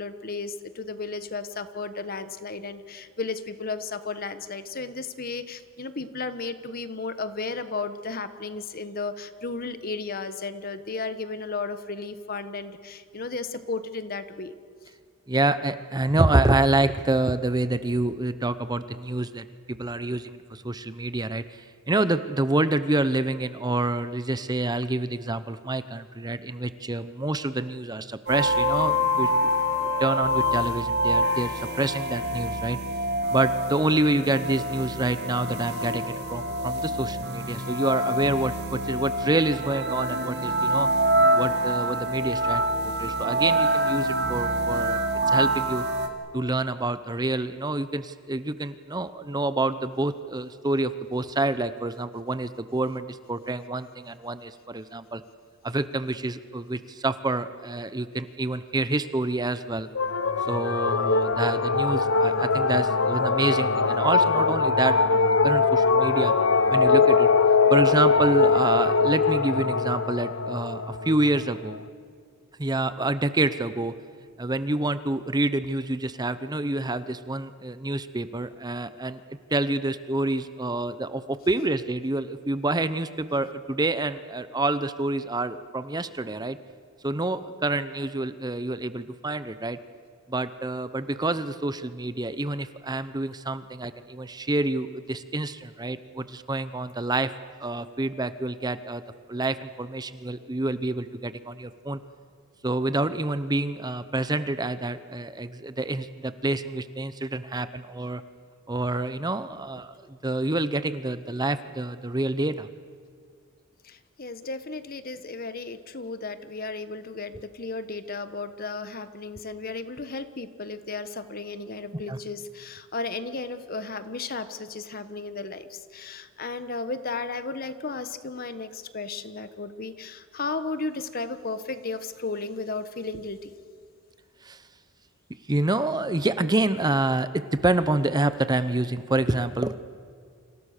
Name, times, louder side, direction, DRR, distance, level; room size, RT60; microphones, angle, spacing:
voice 1, 0.0-14.5 113.8-133.5, left 3 dB, 45° left, 12 dB, 1.2 m, -34 dB
voice 2, 15.3-29.3 29.8-32.8 33.3-40.9 41.3-45.0 45.3-45.8 46.3-55.2 55.6-59.9 60.5-66.3 66.7-67.3 67.7-71.8 72.6-73.9 74.4-79.2 79.5-86.6 87.0-89.8 90.3-97.3 97.6-99.0 99.3-102.0 102.6-108.2 108.7-112.7 121.9-122.2 134.4-134.6 135.5-139.8, right 2 dB, 20° right, 13 dB, 0.8 m, -27 dB
sound 1, 28.3-46.1, equal, 55° right, 2.8 m, -26 dB
sound 2, 59.9-71.8, left 4 dB, 65° left, 0.8 m, -22 dB
29.5 x 26.5 x 6.7 m, 2.1 s
head